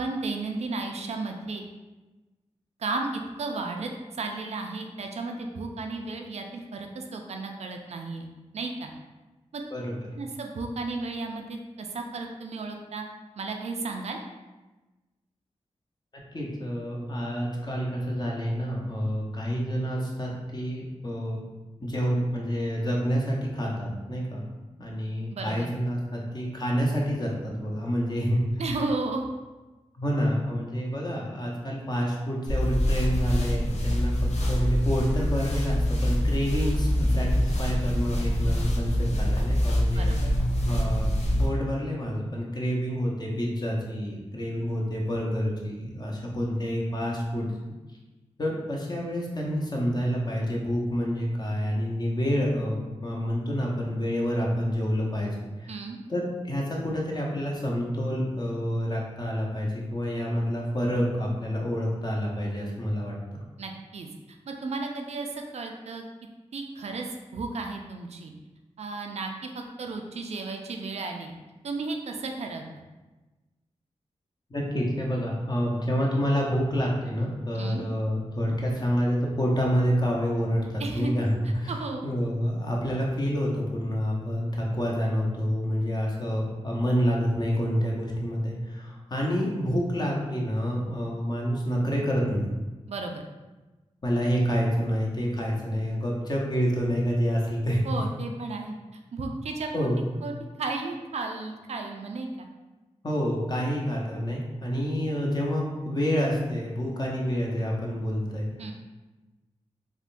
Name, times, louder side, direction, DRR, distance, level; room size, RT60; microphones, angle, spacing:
voice 1, 0.0-1.6 2.8-8.3 8.5-8.9 9.5-9.6 10.1-13.0 13.4-14.2 25.3-25.7 28.6-29.3 40.0-40.3 55.7-56.0 63.6-66.0 66.5-68.3 68.8-71.3 71.6-72.8 77.5-77.8 80.8-81.1 81.7-82.1 92.9-93.2 97.8-98.8 99.1-99.9 100.2-102.5 108.6-108.7, right 3 dB, 65° right, 3 dB, 0.4 m, -34 dB
voice 2, 16.3-21.4 21.8-24.4 24.8-28.5 30.0-40.1 40.7-47.5 48.4-55.3 55.6-55.7 56.1-63.4 74.5-81.7 82.0-92.5 94.0-97.8 99.7-100.0 103.0-108.5, equal, 35° left, -2 dB, 0.7 m, -28 dB
sound 1, 32.5-41.5, equal, 70° left, 0.5 m, -25 dB
3.5 x 2.2 x 2.5 m, 1.1 s
cardioid pair, 65°, 12 cm